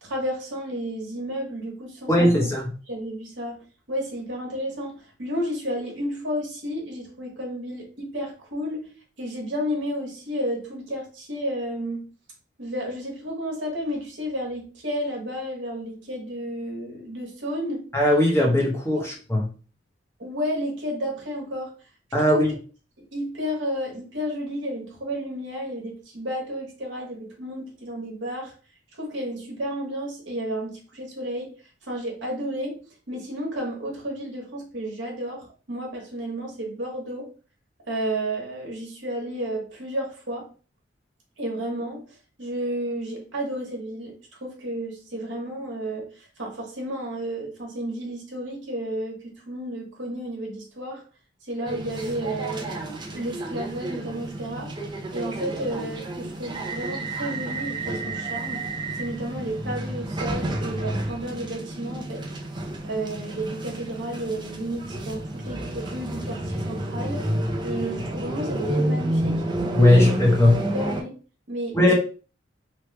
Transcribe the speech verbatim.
traversant les immeubles, du coup, sans Oui, c'est s'arrêter. ça. J'avais vu ça. Ouais, c'est hyper intéressant. Lyon, j'y suis allée une fois aussi. J'ai trouvé comme ville hyper cool. Et j'ai bien aimé aussi euh, tout le quartier euh, vers, je sais plus trop comment ça s'appelle, mais tu sais, vers les quais là-bas, vers les quais de, de Saône. Ah oui, vers Bellecour, je crois. Ouais, les quais d'après encore. Je Ah trouvais que oui. c'était hyper, euh, hyper joli. Il y avait une trop belle lumière, il y avait des petits bateaux, et cetera. Il y avait tout le monde qui était dans des bars. Je trouve qu'il y avait une super ambiance et il y avait un petit coucher de soleil. Enfin, j'ai adoré. Mais sinon, comme autre ville de France que j'adore, moi personnellement, c'est Bordeaux. Euh, J'y suis allée euh, plusieurs fois. Et vraiment, je, j'ai adoré cette ville. Je trouve que c'est vraiment, euh, enfin forcément, hein, euh, enfin c'est une ville historique euh, que tout le monde connaît au niveau d'histoire. C'est là où il y avait euh, l'esclavage notamment, et cetera. Et en fait, euh, ce que je trouve vraiment très joli, enfin son charme, c'est notamment les pavés au sol et la grandeur des bâtiments en fait. Euh, il y a des cathédrales euh, limite dans toutes les rues du quartier central. Et je trouve vraiment cette ville magnifique. Ouais, je suis Et j'ai d'accord. hyper aimé. Mais Ouais,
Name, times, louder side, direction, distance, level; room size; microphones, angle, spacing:
voice 1, 0.0-2.5 2.9-8.9 9.2-12.1 12.6-17.9 19.0-19.1 20.2-21.7 22.3-22.5 23.1-28.5 29.0-31.6 31.9-32.8 33.1-37.3 37.9-40.5 41.4-42.1 42.4-44.1 44.4-51.0 51.4-54.7 55.1-58.7 58.9-62.2 62.9-67.3 67.6-69.4 69.8-70.2 70.5-71.2 71.5-71.8, equal, 75° right, 1.2 m, -32 dB
voice 2, 2.1-2.7 17.9-19.5 22.1-22.5 69.7-70.6 71.7-71.9, left 1 dB, 15° left, 0.9 m, -19 dB
sound 1, 51.6-71.0, right 1 dB, 25° right, 0.6 m, -30 dB
3.1 x 2.3 x 3.2 m
head